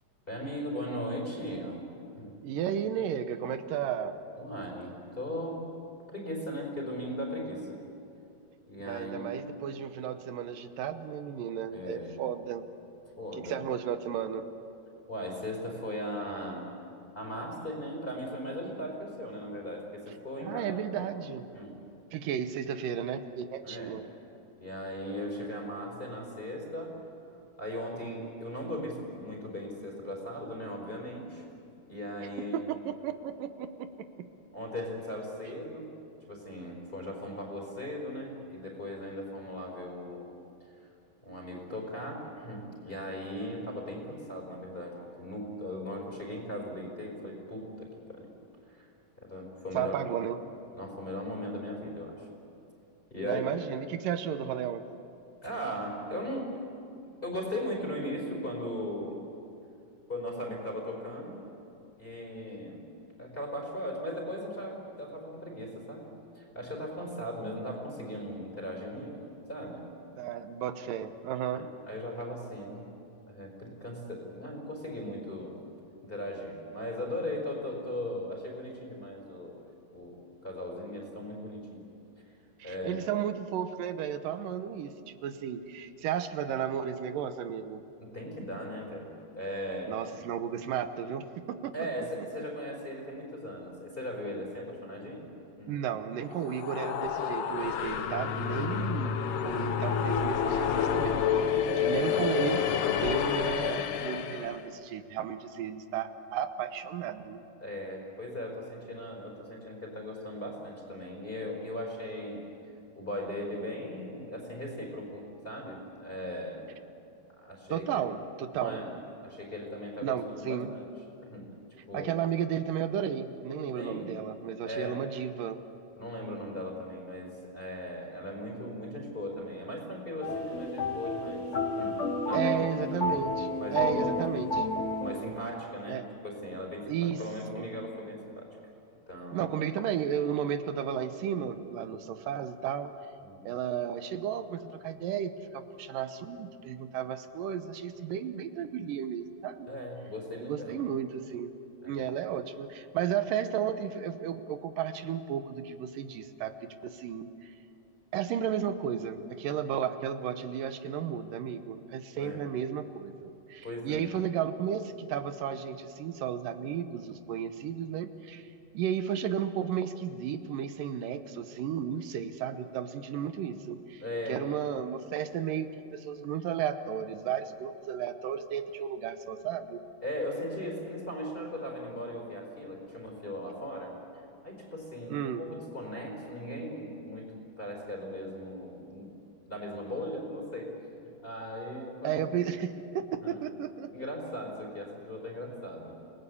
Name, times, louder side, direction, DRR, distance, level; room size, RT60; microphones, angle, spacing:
voice 1, 0.3-1.9 2.2-2.3 4.4-5.7 6.1-7.8 8.7-9.3 11.7-12.2 13.2-13.6 15.1-16.7 17.1-21.1 21.5-21.8 23.6-24.0 24.6-27.0 27.6-31.4 31.9-32.6 34.5-35.9 36.3-40.3 40.7-40.9 41.2-48.3 48.7-48.9 49.2-50.0 50.7-52.3 53.1-53.5 55.4-56.6 57.0-59.2 60.1-61.4 62.0-62.8 63.2-69.8 71.5-72.9 73.2-75.5 76.0-81.8 82.6-83.0 88.0-89.9 91.7-95.3 95.6-95.7 107.6-112.4 112.9-116.6 117.4-118.1 118.5-118.9 119.2-120.8 121.3-121.5 121.9-122.1 123.8-124.1 124.6-125.0 126.0-131.4 131.7-132.6 132.9-133.1 133.6-134.1 135.0-138.5 139.1-139.5 143.2-143.5 149.7-150.8 151.8-152.0 162.1-162.4 163.6-164.1 174.0-174.4 180.0-189.1 189.4-190.7 191.0-192.3 193.2-193.4 193.9-196.0, equal, 15° left, 0 dB, 5.0 m, -38 dB
voice 2, 2.4-4.2 8.9-12.6 13.4-14.5 20.4-21.5 22.1-24.0 32.4-34.3 49.7-50.4 53.2-55.0 70.2-71.7 82.6-87.8 89.9-91.7 95.7-99.2 99.4-102.7 103.0-107.4 117.7-118.8 120.0-120.7 121.9-125.6 132.3-134.7 135.9-136.1 136.9-137.2 137.5-137.7 139.3-142.9 143.4-149.7 150.4-151.5 151.9-157.5 158.1-168.5 168.7-174.0 174.3-179.8 185.1-185.4 192.0-193.9, right 9 dB, 90° right, 9 dB, 2.6 m, -33 dB
sound 1, 96.3-104.6, left 7 dB, 75° left, 2.6 m, -29 dB
sound 2, 130.2-135.2, left 2 dB, 50° left, 0.8 m, -31 dB
29.5 x 19.5 x 8.5 m, 2.7 s
omnidirectional pair, 3.8 m